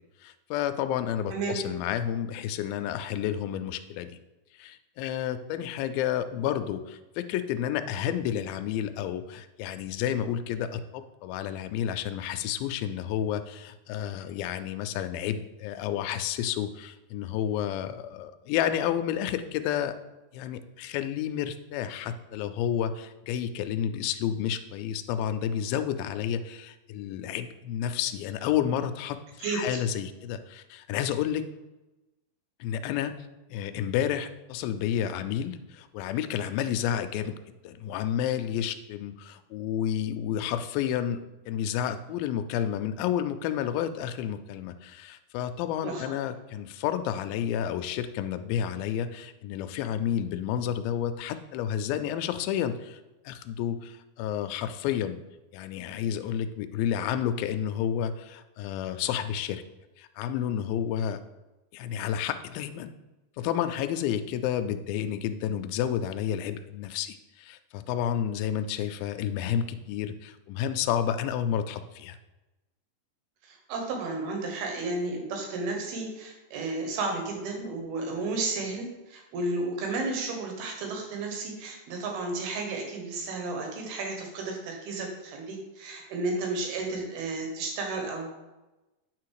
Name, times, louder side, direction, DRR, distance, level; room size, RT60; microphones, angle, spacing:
voice 1, 0.2-4.1 4.6-20.0 20.3-31.5 32.6-37.4 37.6-41.2 41.5-53.0 53.3-55.2 55.5-59.6 60.0-61.2 61.7-62.9 63.4-72.2, left 10 dB, 80° left, 9 dB, 2.3 m, -30 dB
voice 2, 29.4-29.8 45.8-46.1 73.4-88.3, right 3 dB, 80° right, 1 dB, 3.3 m, -32 dB
9.1 x 4.2 x 4.8 m, 1.1 s
omnidirectional pair, 4.4 m